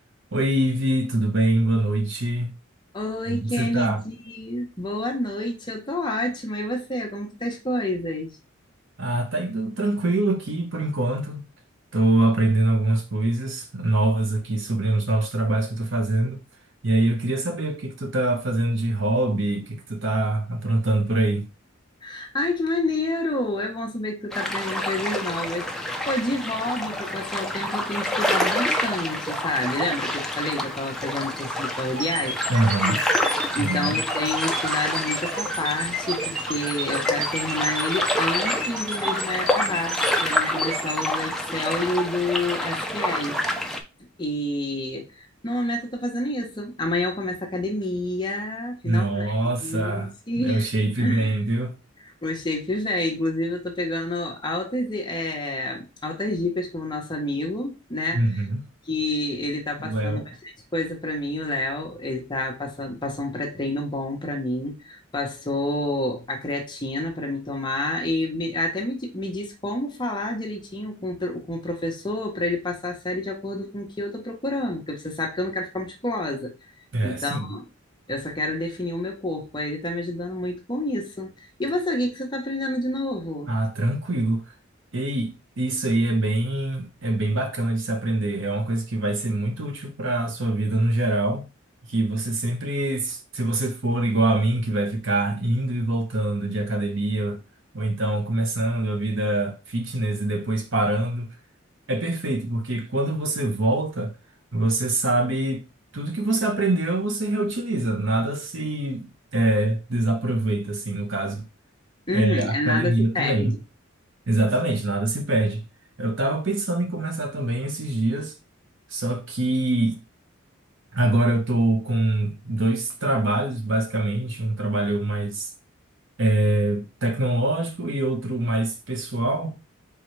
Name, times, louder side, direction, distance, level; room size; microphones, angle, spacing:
voice 1, 0.3-2.5 3.3-4.0 9.0-11.4 11.9-16.4 16.8-21.5 32.5-33.0 33.6-34.0 48.8-50.1 50.4-51.8 58.1-58.6 59.8-60.3 76.9-77.5 83.5-84.4 84.9-91.4 91.9-97.4 97.7-101.3 101.9-104.1 104.5-105.7 105.9-111.5 112.1-113.6 114.3-115.6 116.0-118.3 118.9-120.0 120.9-125.5 126.2-129.5, right 2 dB, 65° right, 1.0 m, -24 dB
voice 2, 2.9-8.3 22.0-32.4 33.5-43.4 44.2-50.6 51.0-51.3 52.2-58.4 58.9-76.5 77.0-77.6 78.1-83.5 112.1-113.5, left 1 dB, 20° left, 0.9 m, -28 dB
sound 1, 24.3-43.8, left 1 dB, ahead, 0.5 m, -28 dB
sound 2, 32.0-41.1, right 1 dB, 40° right, 1.9 m, -30 dB
4.7 x 3.4 x 3.2 m
head